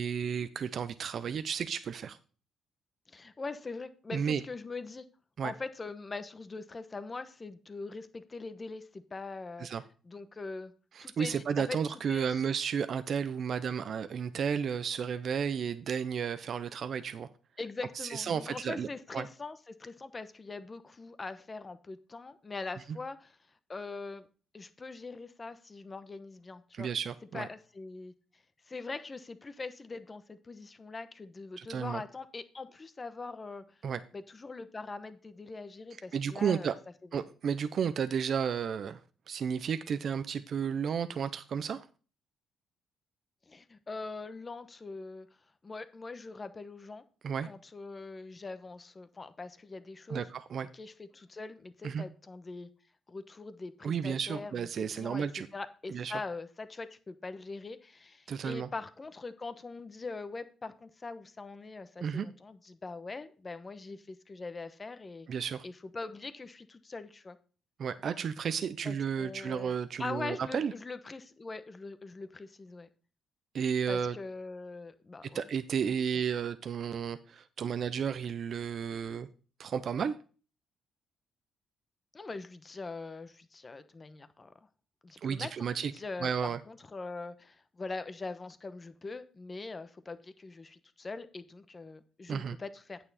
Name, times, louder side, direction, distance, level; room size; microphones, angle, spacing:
voice 1, 0.0-2.2 4.1-4.4 5.4-5.5 9.6-9.8 11.0-17.3 18.0-18.9 19.1-19.3 26.7-27.5 31.6-32.0 33.8-34.0 36.1-36.7 37.1-39.0 39.3-41.9 47.2-47.5 50.1-50.7 51.8-52.0 53.8-55.5 55.9-56.1 58.3-58.7 62.0-62.3 65.3-65.6 67.8-70.7 73.5-74.1 75.3-79.3 79.6-80.1 85.2-85.9 86.2-86.6 92.3-92.6, right 7 dB, 55° right, 0.5 m, -32 dB
voice 2, 3.1-5.0 5.4-10.7 11.0-12.4 17.6-23.4 23.7-24.3 24.5-26.9 27.3-28.1 28.7-33.6 34.1-36.7 37.1-37.2 43.5-45.3 45.6-47.0 47.4-50.3 50.7-52.7 53.1-55.2 55.5-65.3 65.6-67.4 68.8-72.9 73.9-75.4 82.1-84.5 85.0-93.0, left 3 dB, 30° left, 0.9 m, -42 dB
8.8 x 6.8 x 4.1 m
cardioid pair, 90°, 0 cm